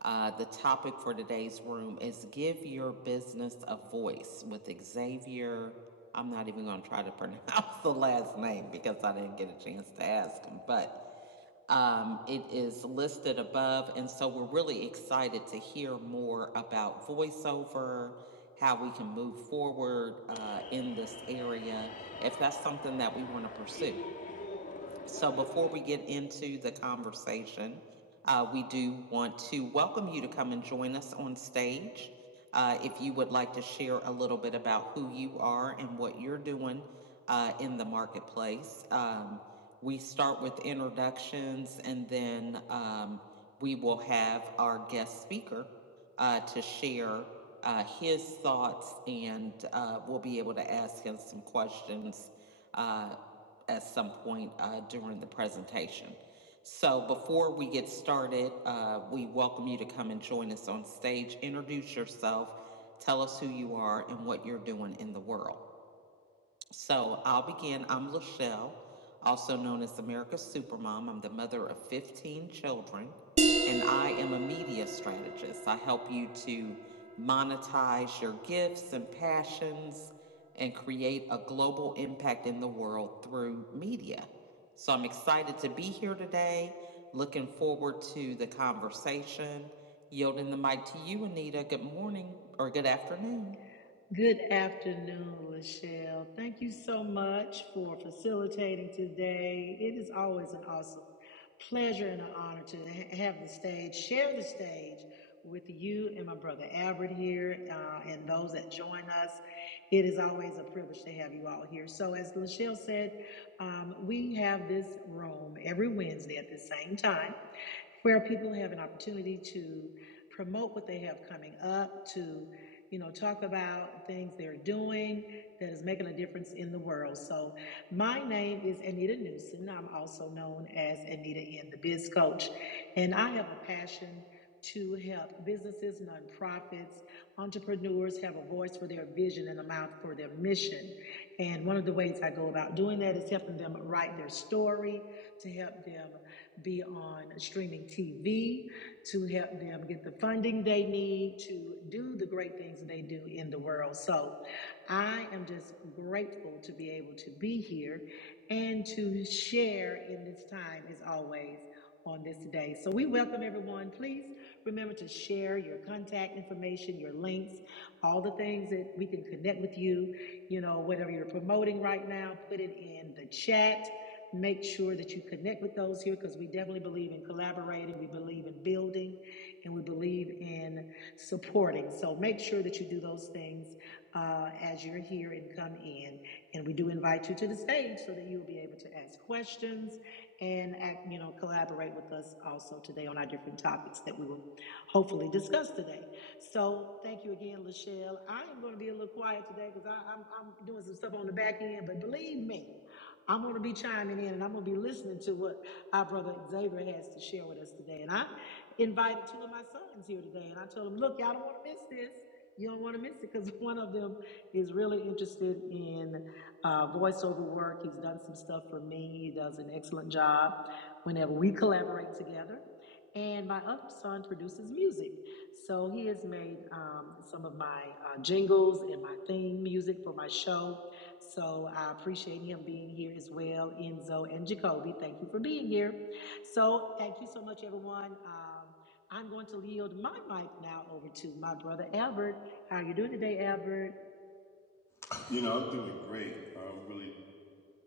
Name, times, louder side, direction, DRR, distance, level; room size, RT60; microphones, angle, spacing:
voice 1, 0.0-5.7 6.1-10.9 11.7-18.1 18.6-21.9 22.2-24.0 25.0-27.8 28.2-32.1 32.5-36.8 37.3-38.1 38.4-39.4 39.8-43.2 43.6-45.7 46.2-47.3 47.6-48.7 49.1-52.2 52.7-53.2 53.7-56.1 56.7-62.5 63.0-65.6 66.7-68.7 69.2-73.1 73.7-76.8 77.2-79.9 80.6-84.3 84.8-86.7 87.1-89.7 90.1-93.6, right 3 dB, 60° right, 9 dB, 1.5 m, -34 dB
sound 1, 20.3-25.8, left 3 dB, 45° left, 1.9 m, -44 dB
sound 2, 73.4-78.5, right 2 dB, 40° right, 2.2 m, -34 dB
voice 2, 94.1-134.2 134.6-193.8 194.1-212.1 212.6-238.7 239.1-243.9, left 3 dB, 65° left, 11 dB, 1.1 m, -36 dB
voice 3, 245.0-247.1, left 1 dB, 15° left, 0 dB, 3.7 m, -37 dB
29.0 x 21.0 x 9.9 m, 2.5 s
head